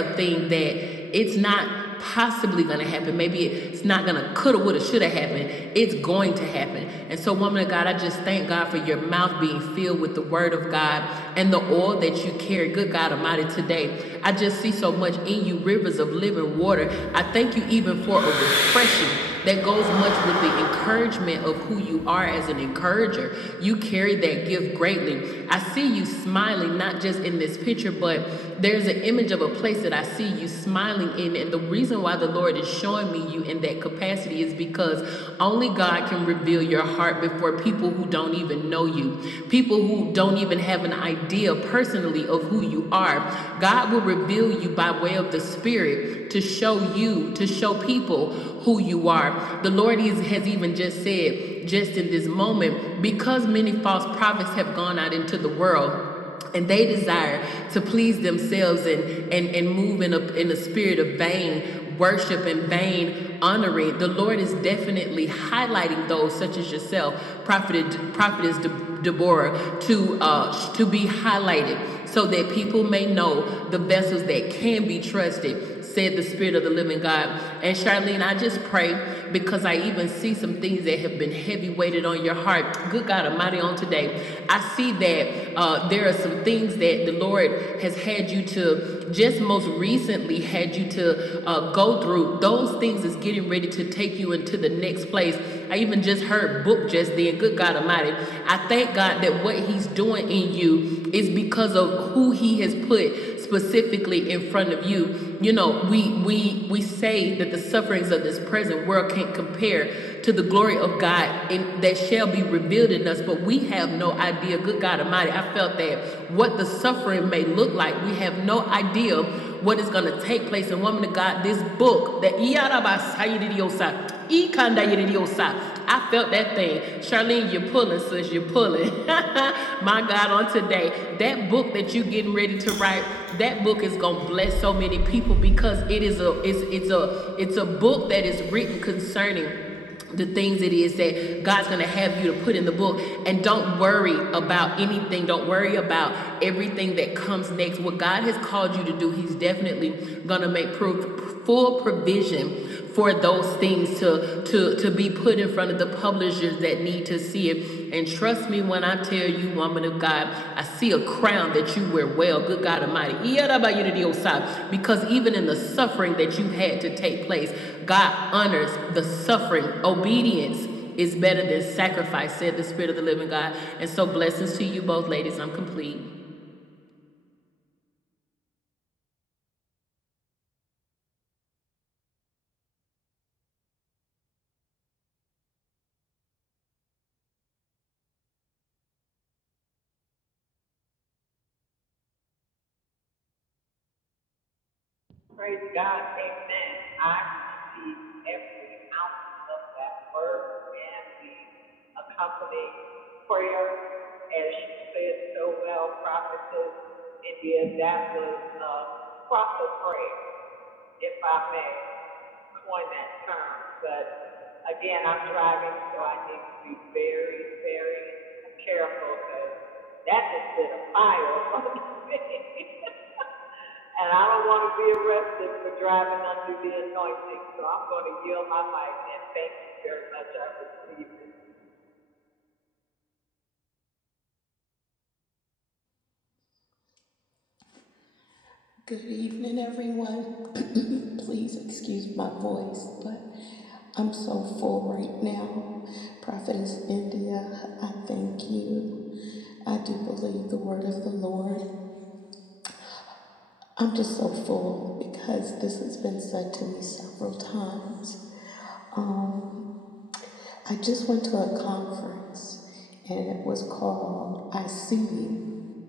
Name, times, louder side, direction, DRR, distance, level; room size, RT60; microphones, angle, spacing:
voice 1, 0.0-1.7 2.0-56.0 56.5-123.9 124.3-133.0 133.3-139.5 140.1-170.7 171.0-176.1, equal, ahead, 3 dB, 1.2 m, -23 dB
sound 1, 16.6-19.2 19.5-22.6, left 1 dB, 75° left, 2.8 m, -26 dB
Chewing mastication, 131.8-132.3 132.5-132.8 133.2-137.0 137.3-142.7, right 2 dB, 85° right, 2.7 m, -27 dB
voice 2, 195.4-197.2 197.7-198.0 198.2-199.1 199.5-201.4 202.0-202.7 203.3-203.7 204.3-204.7 204.9-206.2 206.5-206.7 207.2-208.9 209.3-210.2 211.0-211.8 212.6-214.1 214.6-216.4 216.6-218.1 218.6-219.6 220.1-221.8 222.1-222.9 223.2-223.3 223.5-229.5 229.8-230.5 230.9-231.1, right 4 dB, 40° right, 5 dB, 0.9 m, -28 dB
voice 3, 238.9-240.3 240.5-251.7 252.6-253.2 253.8-259.7 260.2-265.4, left 2 dB, 30° left, 3 dB, 1.6 m, -31 dB
21.0 x 9.7 x 3.2 m, 2.7 s
cardioid pair, 65°, 14 cm